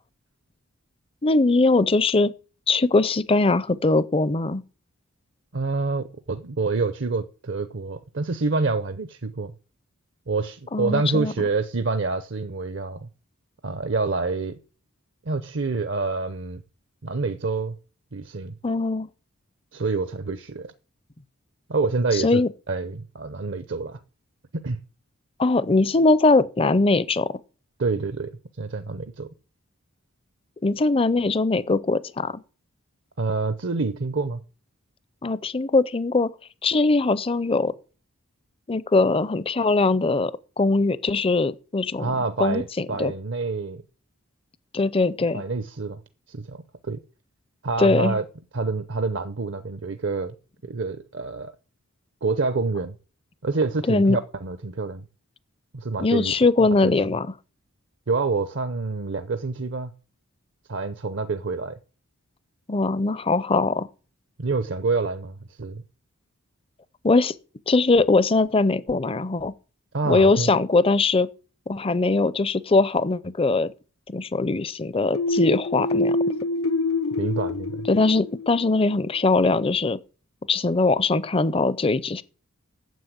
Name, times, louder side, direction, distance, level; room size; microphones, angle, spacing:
voice 1, 1.2-2.3 2.7-4.6 10.7-11.3 18.6-19.1 22.1-22.5 25.4-27.4 30.6-32.4 35.2-36.3 36.6-37.7 38.7-40.3 40.6-42.1 42.4-43.1 44.7-45.4 47.8-48.2 53.9-54.2 56.0-57.3 62.7-63.9 67.0-67.3 67.7-69.5 70.1-71.3 71.7-73.7 74.1-76.2 77.9-80.0 80.5-82.2, left 3 dB, 25° left, 0.5 m, -21 dB
voice 2, 5.5-9.5 10.3-13.1 13.6-14.6 15.3-16.6 17.0-17.8 18.1-18.6 19.7-20.7 21.7-22.4 22.7-24.0 24.5-24.8 27.8-28.3 28.6-29.3 33.2-34.4 42.0-43.8 45.3-46.0 46.3-46.6 46.8-47.0 47.6-48.2 48.5-50.3 50.6-51.5 52.2-52.9 53.4-55.0 55.7-56.3 56.8-56.9 58.1-59.9 60.7-61.8 64.4-65.8 69.9-70.5 77.2-77.9, right 3 dB, 55° right, 0.7 m, -27 dB
sound 1, 75.1-78.8, left 2 dB, 70° left, 0.6 m, -26 dB
9.3 x 7.6 x 7.9 m
head